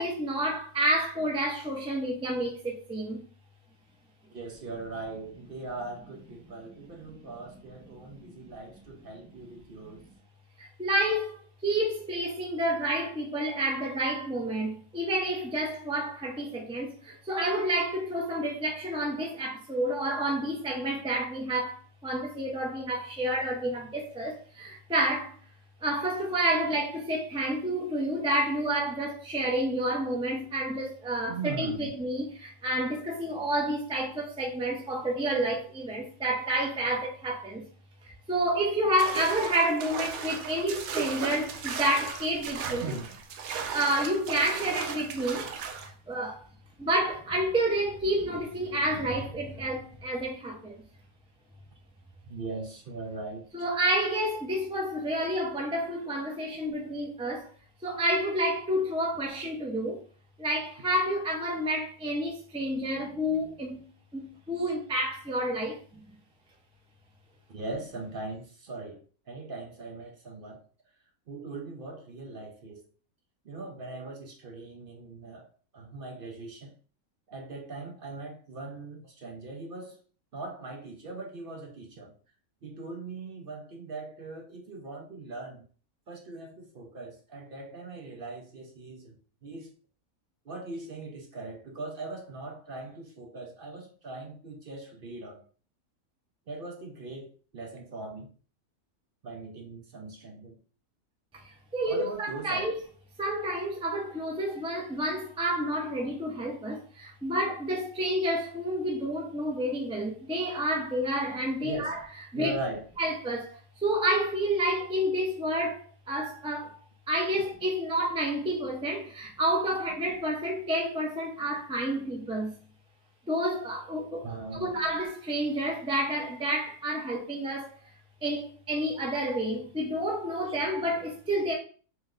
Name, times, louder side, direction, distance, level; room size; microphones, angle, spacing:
voice 1, 0.0-3.2 10.6-21.8 22.0-25.4 25.8-37.7 38.3-42.9 43.7-45.5 45.8-46.5 46.8-50.8 53.5-57.5 57.8-60.0 60.4-66.0 101.7-102.7 103.2-112.0 112.3-112.5 113.0-116.8 117.1-122.5 123.3-124.2 124.5-127.7 128.2-131.5, right 1 dB, 10° right, 0.3 m, -29 dB
voice 2, 4.3-10.1 17.3-17.4 31.3-31.9 42.8-43.0 52.3-53.5 67.5-70.6 71.3-72.8 73.4-75.5 75.7-76.7 77.3-80.0 80.3-82.1 82.6-85.7 86.1-89.2 89.4-89.7 90.5-95.4 96.5-98.3 99.2-100.6 101.9-102.7 111.6-111.9 112.3-112.8 117.3-117.4 124.2-124.8, right 3 dB, 55° right, 0.6 m, -40 dB
sound 1, 39.0-45.9, right 6 dB, 75° right, 1.0 m, -36 dB
3.2 x 3.0 x 3.6 m
omnidirectional pair, 1.6 m